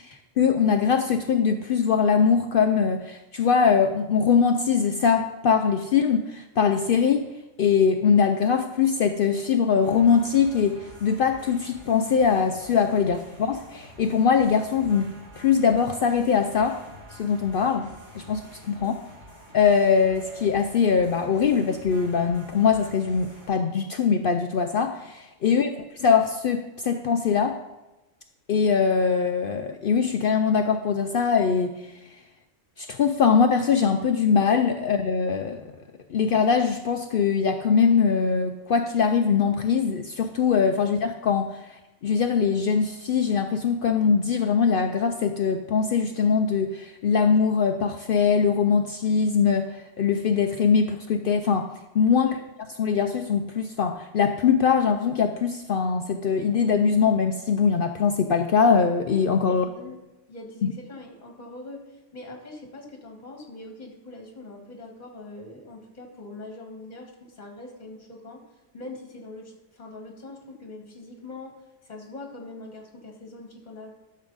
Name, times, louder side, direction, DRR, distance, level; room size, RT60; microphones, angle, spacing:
voice 1, 0.0-7.3 7.6-16.8 17.1-18.9 19.5-25.7 26.0-27.6 28.5-31.7 32.8-35.6 36.1-49.7 50.0-51.7 51.9-52.4 52.8-59.7 60.6-60.7, left 6 dB, 60° left, 6 dB, 0.6 m, -22 dB
sound 1, 9.8-23.5, equal, 75° right, 4.4 m, -47 dB
voice 2, 25.4-25.8 52.2-52.4 59.5-59.9 60.3-68.4 68.7-71.5 71.8-73.9, left 2 dB, 40° left, 1 dB, 1.7 m, -42 dB
12.0 x 6.5 x 4.0 m, 1.0 s
omnidirectional pair, 1.2 m